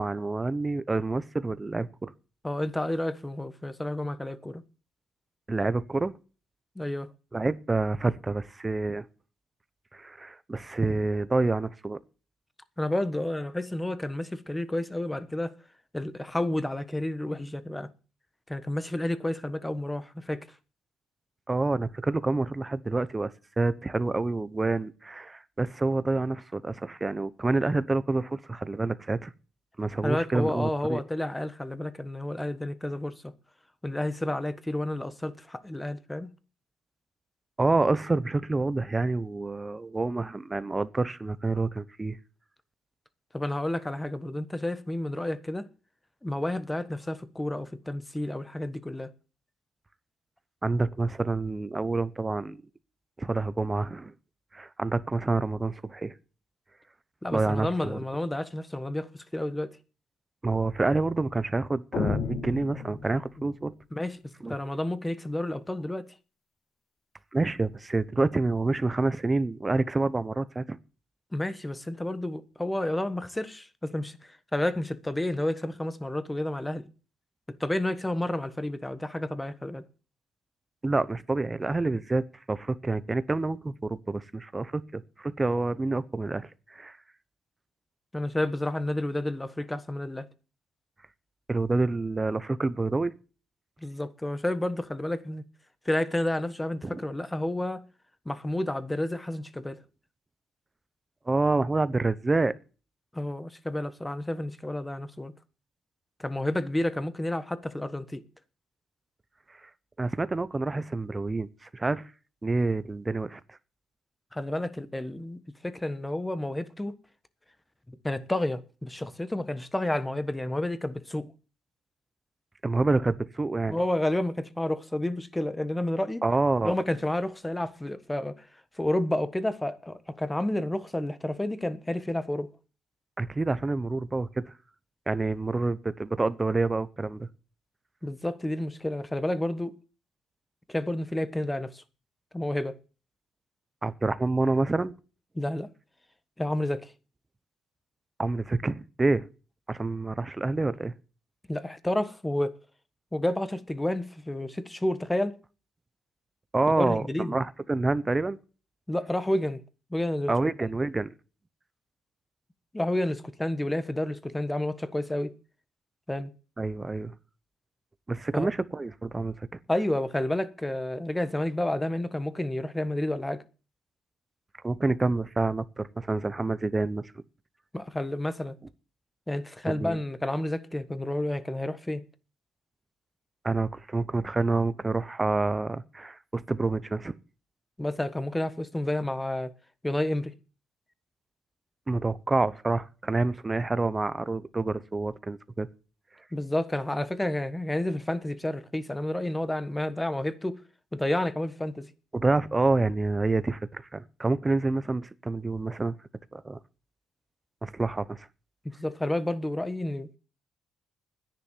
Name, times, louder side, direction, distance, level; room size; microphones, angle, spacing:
voice 1, 0.0-2.1 5.5-6.1 7.3-9.0 9.9-12.0 21.5-29.3 29.8-31.0 37.6-42.2 50.6-52.7 53.2-54.1 54.5-56.1 57.3-58.0 60.4-63.7 64.4-64.5 67.3-70.8 80.8-87.0 91.5-93.1 96.8-97.0 101.3-102.5 109.6-109.7 110.0-112.1 112.4-113.6 122.6-123.8 126.2-126.7 133.2-134.5 135.1-137.3 143.8-144.9 148.2-149.3 149.7-150.9 156.5-158.4 160.3-161.1 166.6-167.1 168.1-169.4 174.6-177.1 179.6-180.0 183.4-187.1 191.9-195.7 202.1-205.9 206.3-206.6 207.6-208.3, right 3 dB, 20° right, 0.9 m, -28 dB
voice 2, 2.4-4.6 6.7-7.1 12.8-15.6 15.9-17.9 18.5-20.5 30.0-33.3 33.8-36.3 43.3-45.7 46.2-49.1 57.2-59.8 63.9-64.2 64.5-66.1 71.3-76.9 77.5-79.9 88.1-90.3 93.8-95.4 95.8-97.9 98.2-99.8 103.1-105.3 106.2-108.2 114.3-116.9 117.9-121.3 123.7-126.2 126.6-128.5 128.7-132.5 138.0-139.7 140.7-141.8 142.3-142.8 145.3-145.7 146.4-146.9 151.5-152.6 153.1-155.4 156.8-157.4 158.9-159.6 159.9-160.3 162.7-165.4 166.1-166.3 168.3-168.5 169.7-173.4 177.7-178.5 179.3-182.0 187.8-189.5 189.8-190.3 196.3-200.6 200.9-201.9 208.6-210.2, left 1 dB, 10° left, 1.3 m, -30 dB
sound 1, 61.9-63.5, left 6 dB, 75° left, 2.7 m, -32 dB
10.5 x 10.5 x 7.4 m
cardioid pair, 90°, 0 cm